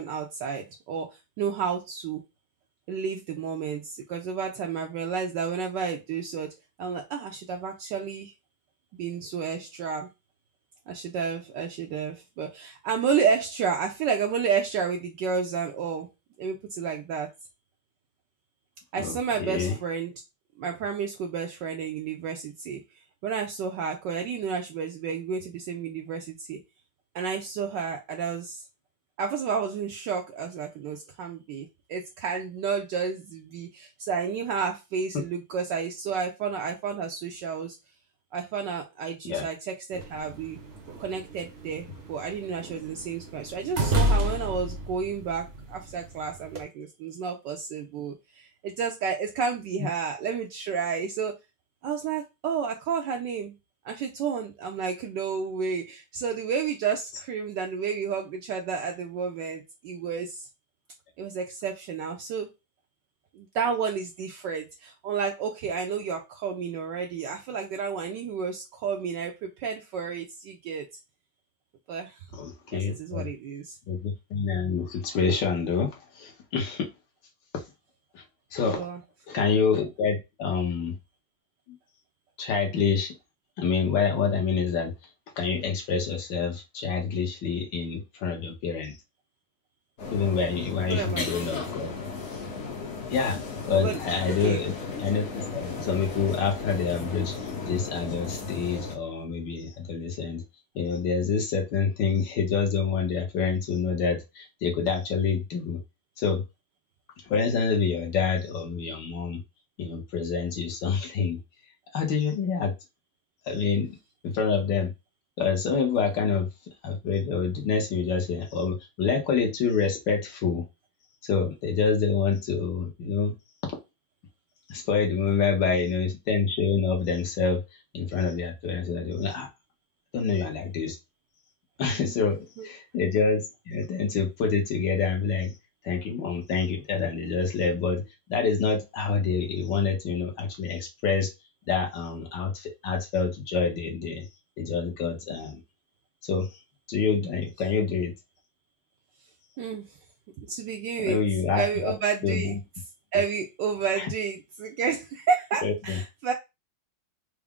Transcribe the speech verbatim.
outside or know how to live the moment, because over time I've realized that whenever I do such, I'm like, ah, I should have actually been so extra. I should have, I should have. But I'm only extra. I feel like I'm only extra with the girls and all. Let me put it like that. I saw my best Okay. friend, my primary school best friend in university. When I saw her, because I didn't know that she was going to the same university, and I saw her, and I was, at first of all, I was in shock. I was like, no, it can't be. It cannot just be. So I knew how her face looked because I saw, I found her, I found her socials. I found her I G, so Yeah. I texted her. We connected there, but I didn't know that she was in the same class. So I just saw her when I was going back after class. I'm like, it's, it's not possible. It just ca- it can't be her. Let me try. So I was like, oh, I called her name. And she turned. I'm like, no way. So the way we just screamed and the way we hugged each other at the moment, it was it was exceptional. So that one is different. I'm like, okay, I know you're coming already. I feel like the other one, I knew he was coming. I prepared for it. You get, but I guess Okay. it is what That's it is. a different um, situation though. So So can you get um childish? I mean, what what I mean is that can you express yourself childishly in front of your parents, even when you when what you am I? grown up? Yeah, because But I I okay, do I notice that some people after they have reached this adult stage or maybe adolescent, you know, there's this certain thing they just don't want their parents to know that they could actually do. So for instance, if your dad or your mom, you know, presents you something, how do you react? I mean, in front of them. Because some people are kind of afraid, or the next thing you just say, or will I call it too respectful? So they just don't want to, you know, spoil the moment by, you know, them showing off themselves in front of their parents. So that they will, ah, I don't know you are like this. So they just, you know, tend to put it together and be like, thank you, mom, thank you, dad, and they just left. But that is not how they wanted to, you know, actually express that um out, heartfelt joy they, they, they just got. Um, so, to you, can you can you do it? hmm, to begin Maybe with, you I ask will overdo that it. I will overdo it because question.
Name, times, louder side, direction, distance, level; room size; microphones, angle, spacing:
voice 1, 0.0-2.2 2.9-6.5 6.8-8.3 8.9-10.1 10.9-16.1 16.4-17.3 18.9-20.1 20.6-22.8 23.2-26.6 27.1-28.6 29.2-37.8 38.3-40.6 41.0-51.4 51.8-53.5 53.8-60.5 61.2-62.5 63.3-70.9 71.9-72.2 72.7-73.8 78.8-79.0 90.9-91.6 93.7-94.0 94.4-94.6 125.6-125.7 131.9-132.2 132.6-132.7 149.6-149.9 150.5-151.2 151.5-152.5 153.1-156.3, right 6 dB, 75° right, 1.1 m, -31 dB
voice 2, 19.0-19.7 39.2-39.4 72.3-73.3 73.9-76.9 78.1-78.2 78.5-78.8 79.3-80.9 81.7-81.8 82.4-83.1 83.6-84.9 85.4-89.0 90.1-91.9 93.1-93.4 93.7-94.7 95.0-100.4 100.7-105.8 106.2-106.4 107.3-109.4 109.8-111.4 111.9-112.7 113.5-113.9 114.2-114.9 115.4-116.5 116.8-120.6 121.2-123.3 124.7-127.6 127.9-129.5 130.1-131.0 131.8-135.5 135.8-138.0 138.3-141.3 141.7-144.2 144.6-145.6 146.2-146.5 146.9-148.1 151.0-151.9 152.2-152.5 154.0-154.1 155.6-156.0, left 5 dB, 65° left, 1.4 m, -27 dB
sound 1, 39.9-46.6, equal, 50° right, 0.7 m, -31 dB
sound 2, 90.0-99.0, left 4 dB, 50° left, 0.8 m, -35 dB
4.7 x 2.0 x 3.5 m
omnidirectional pair, 2.3 m